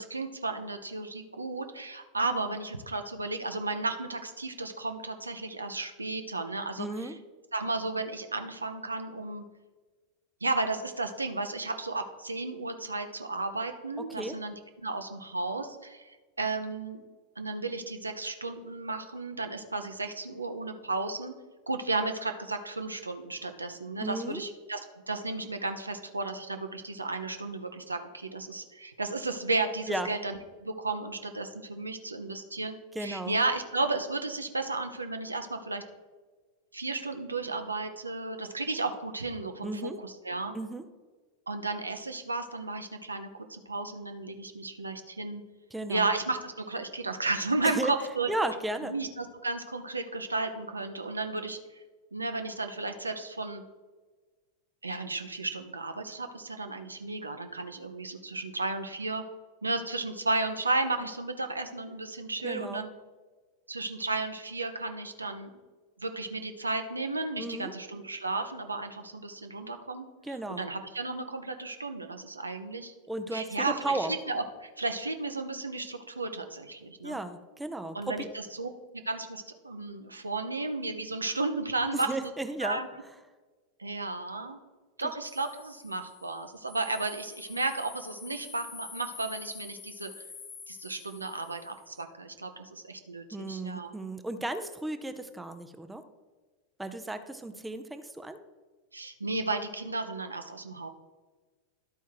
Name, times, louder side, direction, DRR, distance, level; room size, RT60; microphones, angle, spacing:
voice 1, 0.0-7.1 7.5-9.4 10.4-17.0 17.4-21.3 21.7-24.8 25.1-35.8 36.7-40.5 41.5-45.4 45.9-48.3 48.8-51.6 52.1-53.6 54.8-59.2 59.6-62.9 63.7-65.5 66.0-72.9 73.3-77.2 77.9-82.1 82.6-82.9 83.8-84.6 85.0-90.1 90.7-93.9 98.9-100.9, right 3 dB, 80° right, 7 dB, 0.6 m, -33 dB
voice 2, 6.8-7.2 14.1-14.4 24.0-24.4 29.9-30.1 32.9-33.3 39.6-40.0 40.5-40.9 45.7-46.1 47.6-47.9 48.3-48.9 62.4-62.8 67.4-67.7 70.2-70.7 73.1-74.1 77.0-78.3 81.9-82.8 93.3-96.0 96.8-98.4, right 2 dB, 5° right, 8 dB, 0.5 m, -34 dB
sound 1, 85.2-92.0, left 5 dB, 20° left, 1.1 m, -48 dB
11.5 x 4.6 x 4.5 m, 1.3 s
figure-of-eight pair, 90°, 0 cm